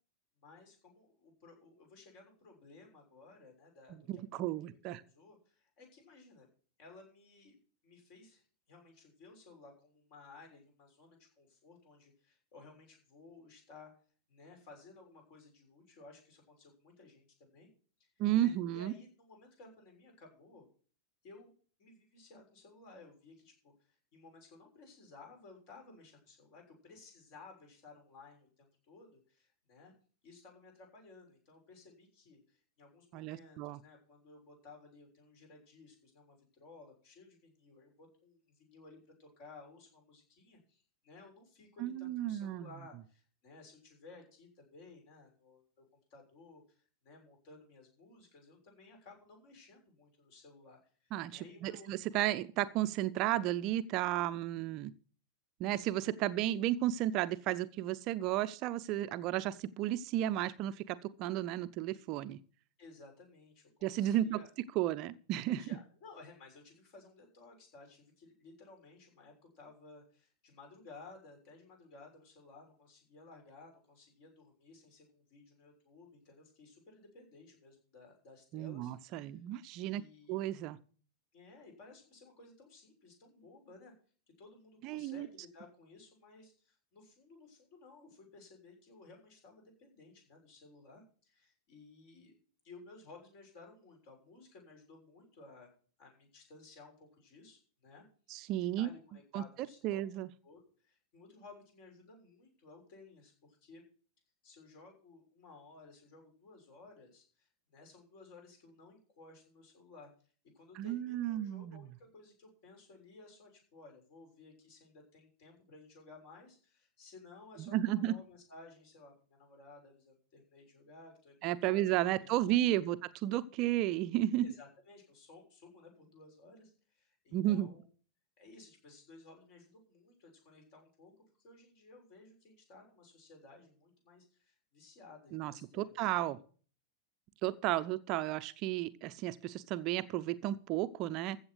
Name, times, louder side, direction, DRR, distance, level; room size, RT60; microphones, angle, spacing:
voice 1, 0.4-6.5 6.8-7.6 7.8-8.4 8.7-13.9 14.3-17.7 18.0-18.1 18.4-20.7 21.2-21.5 21.8-29.9 30.2-46.8 47.0-51.9 62.8-64.5 65.6-79.4 79.8-80.4 81.3-83.9 84.4-92.3 92.6-95.7 96.0-98.0 98.8-103.8 104.4-110.1 110.5-122.6 122.9-123.0 124.4-127.8 128.4-136.2, left 3 dB, 45° left, 2 dB, 6.6 m, -57 dB
voice 2, 4.1-5.0 18.2-18.9 33.1-33.8 41.8-42.7 51.1-54.9 55.6-62.4 63.8-64.4 64.7-65.7 78.5-80.0 80.3-80.8 84.8-85.3 98.3-98.9 99.3-99.4 99.8-100.3 110.8-111.8 117.6-118.2 121.4-124.5 127.3-127.7 135.3-136.4 137.4-141.4, right 13 dB, 40° right, 13 dB, 0.7 m, -33 dB
15.0 x 7.3 x 6.1 m, 0.41 s
figure-of-eight pair, 90°, 0 cm